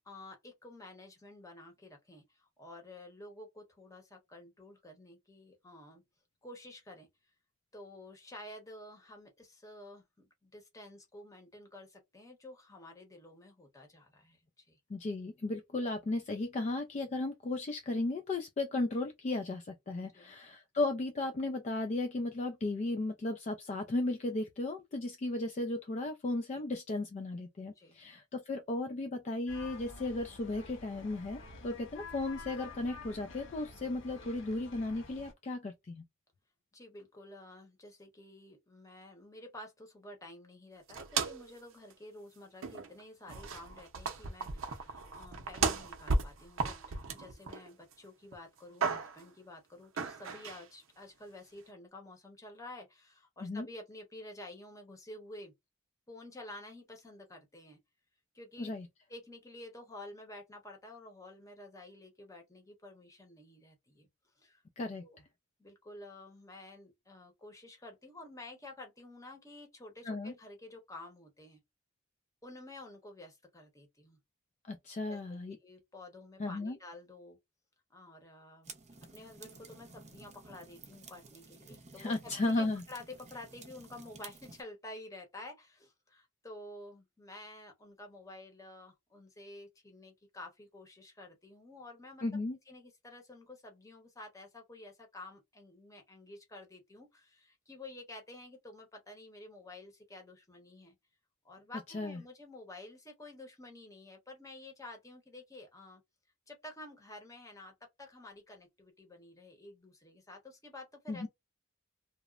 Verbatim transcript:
अ, एक मैनेजमेंट बना के रखें और लोगों को थोड़ा-सा कंट्रोल करने की अ, कोशिश करें। तो शायद हम इस डिस्टेंस को मेंटेन कर सकते हैं जो हमारे दिलों में होता जा रहा है। जी। जी, बिल्कुल आपने सही कहा कि अगर हम कोशिश करेंगे तो इस पे कंट्रोल किया जा सकता है। जी। तो अभी तो आपने बता दिया कि मतलब आप टीवी मतलब सब साथ में मिलके देखते हो, तो जिसकी वज़ह से जो थोड़ा फ़ोन से हम डिस्टेंस बना लेते हैं। जी। तो फिर और भी बताइए जैसे अगर सुबह के टाइम है, तो कहते हैं ना फ़ोन से अगर कनेक्ट हो जाते हैं तो उससे मतलब थोड़ी दूरी बनाने के लिए आप क्या करती हैं? जी, बिल्कुल अ, जैसे कि मैं मेरे पास तो सुबह टाइम नहीं रहता है क्योंकि मुझे तो घर के रोज़मर्रा के इतने सारे काम रहते हैं कि मैं अ, टाइम नहीं निकाल पाती हूँ। बट जैसे मैं बच्चों की बात करूँ, हस्बैंड की बात करूँ तो सभी आज आजकल वैसे ही ठंड का मौसम चल रहा है और हुँ, हुँ। सभी अपनी-अपनी रज़ाइयों में घुसे हुए फ़ोन चलाना ही पसंद करते हैं। क्योंकि राइट। देखने के लिए तो हॉल में बैठना पड़ता है और हॉल में रज़ाई लेके बैठने की परमिशन नहीं रहती है। करेक्ट। तो बिल्कुल अ, मैं अ, कोशिश करती हूँ और मैं क्या करती हूँ ना कि छोटे-छोटे हाँ। घर के जो काम होते हैं, उनमें उनको व्यस्त कर देती हूँ। अच्छा। जैसे ये कि पौधों में हाँ, पानी हाँ। डाल दो और अ, अपने हस्बैंड को तो मैं सब्जियाँ पकड़ा देती हूँ काटने के लिए। तो वो अच्छा। सब्जियाँ पकड़ाते-पकड़ाते भी उनका मोबाइल चलता ही रहता है। तो मैं उनका मोबाइल अ, उनसे छीनने की काफ़ी कोशिश करती हूँ और मैं हुँ, मतलब हुँ। किसी न किसी तरह से उनको सब्जियों के साथ ऐसा कोई ऐसा काम एंग में एंगेज कर देती हूँ कि वो ये कहते हैं कि तुम्हें पता नहीं मेरे मोबाइल से क्या दुश्मनी है। और वाक़ई अच्छा। में मुझे मोबाइल से कोई दुश्मनी नहीं है, पर मैं ये चाहती हूँ कि देखिए अ, जब तक हम घर में हैं ना, तब तक हमारी कनेक्टिविटी बनी रहे एक-दूसरे के साथ, उसके बाद तो फिर हुँ, हुँ।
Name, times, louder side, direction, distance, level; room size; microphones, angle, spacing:
voice 1, 0.0-6.0 6.4-7.1 7.7-14.8 20.0-20.3 26.5-26.6 27.7-28.0 36.7-55.5 56.1-57.8 58.3-58.7 59.1-64.1 64.4-64.6 65.0-65.2 65.6-71.6 72.4-74.2 75.1-77.4 77.9-78.7 79.1-92.2 92.7-100.9 101.4-106.0 106.5-111.3, left 2 dB, 15° left, 0.9 m, -51 dB
voice 2, 14.9-36.0 53.4-53.7 58.6-58.9 64.8-65.0 70.0-70.3 74.7-75.6 76.4-76.8 82.0-82.8 92.2-92.6 101.9-102.2 111.1-111.3, left 2 dB, 35° left, 0.3 m, -35 dB
sound 1, 29.5-35.3, left 3 dB, 65° left, 0.8 m, -50 dB
sound 2, 40.9-41.6 41.9-42.0 42.6-43.0 43.3-47.9 48.3-49.3 50.0-50.6, right 4 dB, 85° right, 0.6 m, -35 dB
sound 3, 78.6-84.6, right 4 dB, 35° right, 0.6 m, -53 dB
2.9 x 2.0 x 2.3 m
head